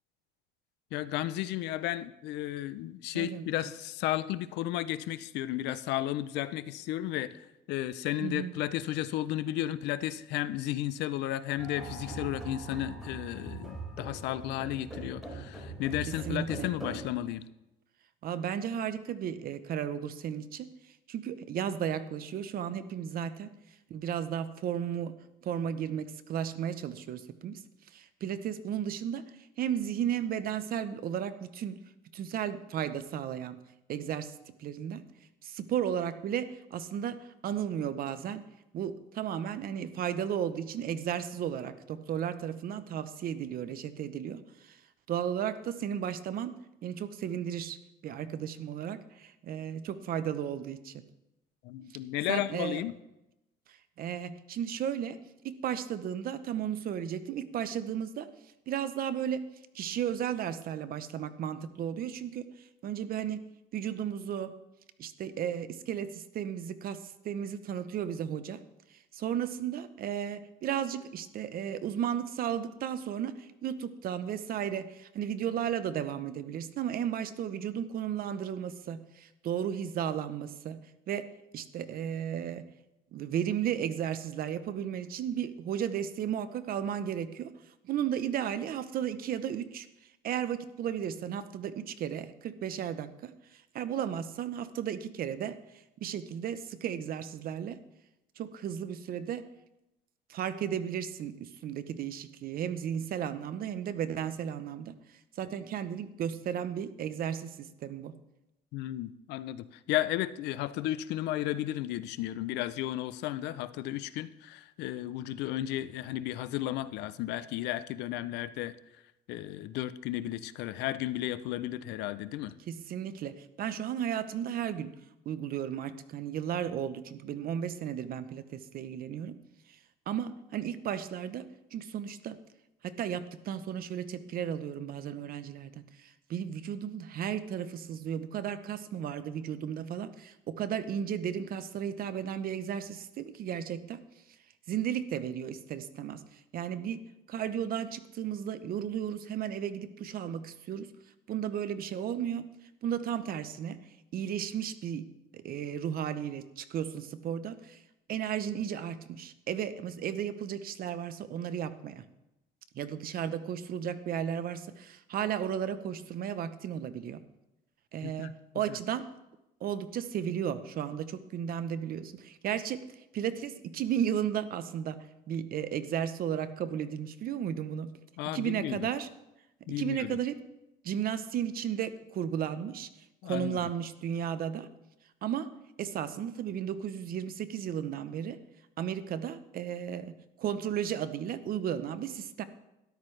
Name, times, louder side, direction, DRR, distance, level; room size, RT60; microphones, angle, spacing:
voice 1, 0.9-7.4 7.7-17.4 51.6-53.0 108.7-118.8 119.3-122.5 168.0-168.3 168.7-168.8 178.2-178.9 179.7-180.2 183.2-183.6, left 14 dB, 90° left, 16 dB, 0.5 m, -33 dB
voice 2, 3.1-3.5 8.2-8.5 16.1-16.7 18.2-20.7 21.1-23.5 23.9-25.1 25.4-27.6 27.9-29.2 29.6-31.8 32.1-33.6 33.9-34.3 34.6-35.0 35.4-38.4 38.7-44.8 45.1-46.5 46.8-47.8 48.0-51.0 52.3-52.8 53.7-55.2 55.4-58.3 58.7-59.4 59.7-63.4 63.7-64.5 65.0-68.6 68.9-80.8 81.1-81.3 81.5-82.6 83.1-87.5 87.8-89.9 90.2-95.6 96.0-97.8 98.4-99.5 100.3-104.9 105.4-108.2 122.7-124.9 125.3-129.4 129.7-129.8 130.1-132.4 132.8-144.0 144.7-147.0 147.3-150.9 151.3-152.4 152.8-153.8 154.1-157.8 158.1-162.0 162.7-167.2 167.9-169.0 169.6-175.0 175.3-177.9 178.3-179.1 179.7-180.4 180.8-182.9 183.2-184.7 185.2-185.5 185.8-188.4 188.8-192.4, right 9 dB, 60° right, 12 dB, 0.8 m, -34 dB
sound 1, 11.6-17.1, right 2 dB, ahead, 4.6 m, -41 dB
13.0 x 11.5 x 3.2 m, 0.91 s
cardioid pair, 110°, 17 cm